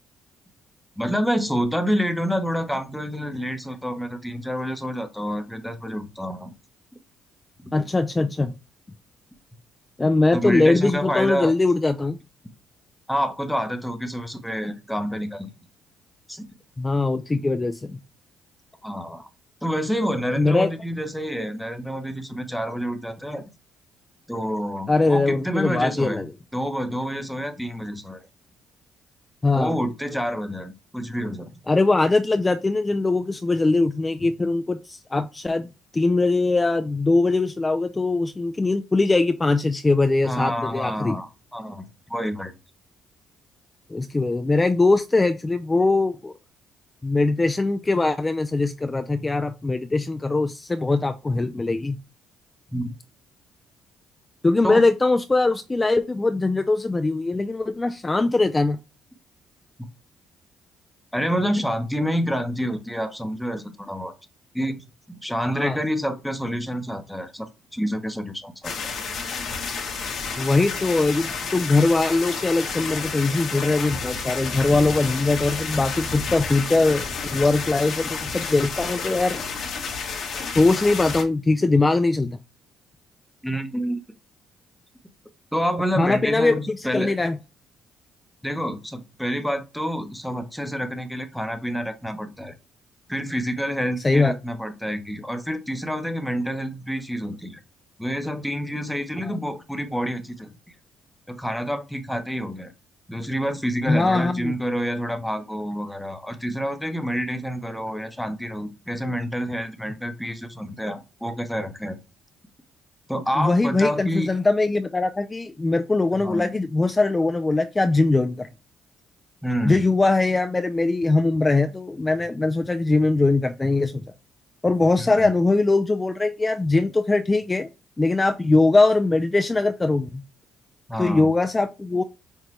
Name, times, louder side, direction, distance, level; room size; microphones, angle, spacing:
voice 1, 1.0-6.5 10.3-11.5 13.1-15.5 16.3-16.5 18.8-19.3 19.6-23.5 24.3-26.3 26.5-28.2 29.5-31.5 40.2-42.5 52.7-52.9 54.6-54.8 61.1-64.1 64.5-64.7 65.2-67.5 67.7-68.9 83.4-84.0 85.5-87.1 88.4-92.5 93.1-97.6 98.0-100.5 101.3-102.7 103.1-112.0 113.1-114.3 116.2-116.5 119.4-119.9 125.0-125.3 130.9-131.3, equal, ahead, 0.8 m, -28 dB
voice 2, 7.7-8.5 10.0-12.2 16.8-18.0 20.4-20.7 24.9-26.3 29.4-29.7 31.7-41.2 43.9-46.3 47.0-52.0 54.4-58.8 65.5-65.8 70.4-77.0 77.3-79.4 80.6-82.4 86.0-87.4 94.0-94.3 103.9-104.5 113.4-118.5 119.6-124.0 124.6-127.7 128.0-130.2 131.0-132.0, left 3 dB, 20° left, 0.3 m, -21 dB
sound 1, 68.6-81.2, left 5 dB, 60° left, 1.2 m, -30 dB
5.8 x 2.2 x 3.1 m
supercardioid pair, 75°, 0 cm